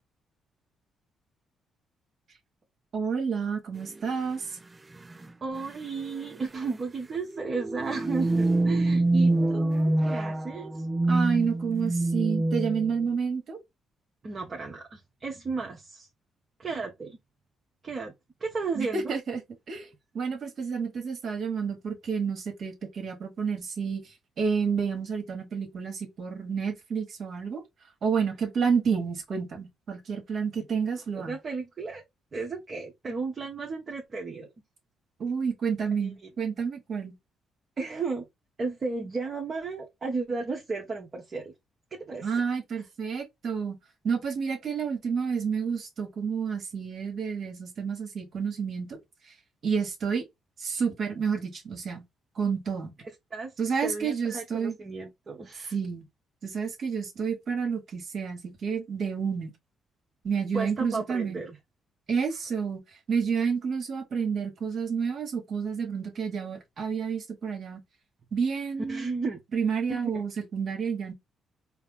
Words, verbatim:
Hola, ¿cómo estás? Hoy, un poquito estresada. ¿Y tú qué haces? Ay, no, ¿cómo así? ¿Te llamé en mal momento? No, para nada. Es más, quédate, quédate. ¿Qué estás haciendo? Bueno, pues precisamente te estaba llamando porque, no sé, te, te quería proponer si eh, veíamos ahorita una película así por Netflix o algo. O bueno, ¿qué plan tienes? Cuéntame. Cualquier plan que tengas, lo hago. ¿Una película? ¿Eso qué? Tengo un plan más entretenido. Uy, cuéntame, Adivina. cuéntame cuál. Se llama Ayudarnos a estudiar para un parcial. ¿Qué te parece? Ay, perfecto. No, pues mira que la última vez me gustó como así de, de, de esos temas así de conocimiento y estoy súper, mejor dicho, o sea, con todo. Estás Tú sabes que yo sedienta de estoy, conocimiento. sí, tú sabes que yo estoy para lo que sea, así que de una. Me ayuda Puesta para incluso también. aprender. Eso, me ayuda incluso a aprender cosas nuevas o cosas de pronto que ya había visto por allá bien primaria o secundaria y ya.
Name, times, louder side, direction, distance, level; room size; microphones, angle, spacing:
voice 1, 2.9-4.6 11.1-13.6 18.7-19.4 19.7-27.6 28.0-31.4 35.2-37.1 42.2-43.8 44.0-49.0 49.6-50.2 50.6-52.0 52.3-52.9 53.6-54.8 55.7-56.1 56.4-59.5 60.2-61.4 62.1-62.8 63.1-67.8 68.3-69.0 69.5-71.1, right 6 dB, 60° right, 1.4 m, -30 dB
sound 1, 3.9-4.0 5.0-5.3 5.5-5.6 6.1-6.3 7.3-13.0, right 2 dB, 20° right, 0.3 m, -26 dB
voice 2, 5.1-10.9 14.2-16.1 16.6-17.2 17.8-18.1 18.4-19.1 31.1-32.0 32.3-34.5 36.0-36.1 37.8-38.3 38.6-41.5 41.9-42.3 53.3-53.5 53.8-55.7 60.5-61.6 68.9-69.4 69.9-70.2, right 4 dB, 40° right, 1.0 m, -34 dB
4.2 x 2.0 x 3.6 m
cardioid pair, 90°, 0 cm